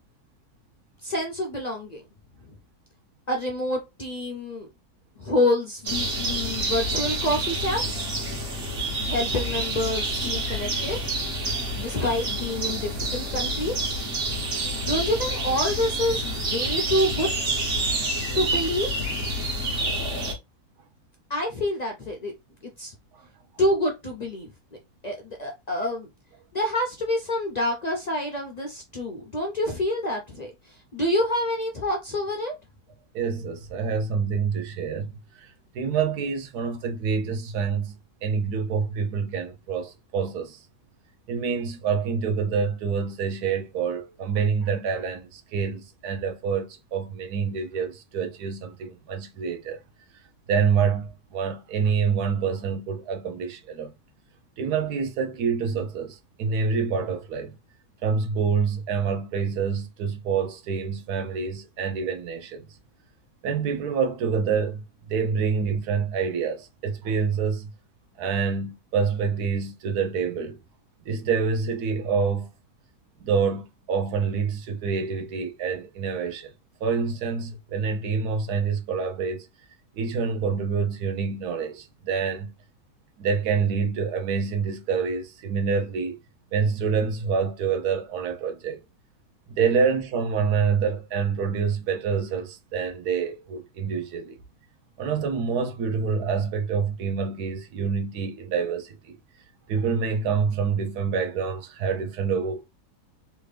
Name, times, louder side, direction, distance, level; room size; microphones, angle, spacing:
voice 1, 1.0-2.0 3.3-4.7 5.2-8.1 9.0-11.0 11.8-14.0 14.8-17.3 18.3-19.5 21.3-22.3 22.6-22.9 23.6-24.5 25.0-26.1 26.5-32.5, left 1 dB, 80° left, 0.3 m, -27 dB
sound 1, 5.8-20.3, right 1 dB, 45° right, 1.2 m, -28 dB
voice 2, 33.1-35.5 35.7-37.9 38.2-40.6 41.3-49.8 50.5-53.9 54.6-57.6 58.0-62.6 63.4-67.7 68.2-70.6 71.0-72.5 73.2-76.5 76.8-79.5 80.0-82.5 83.2-86.2 86.5-88.8 89.5-94.4 95.0-99.2 99.7-102.7, right 6 dB, 80° right, 1.2 m, -27 dB
3.4 x 2.5 x 3.2 m
omnidirectional pair, 1.6 m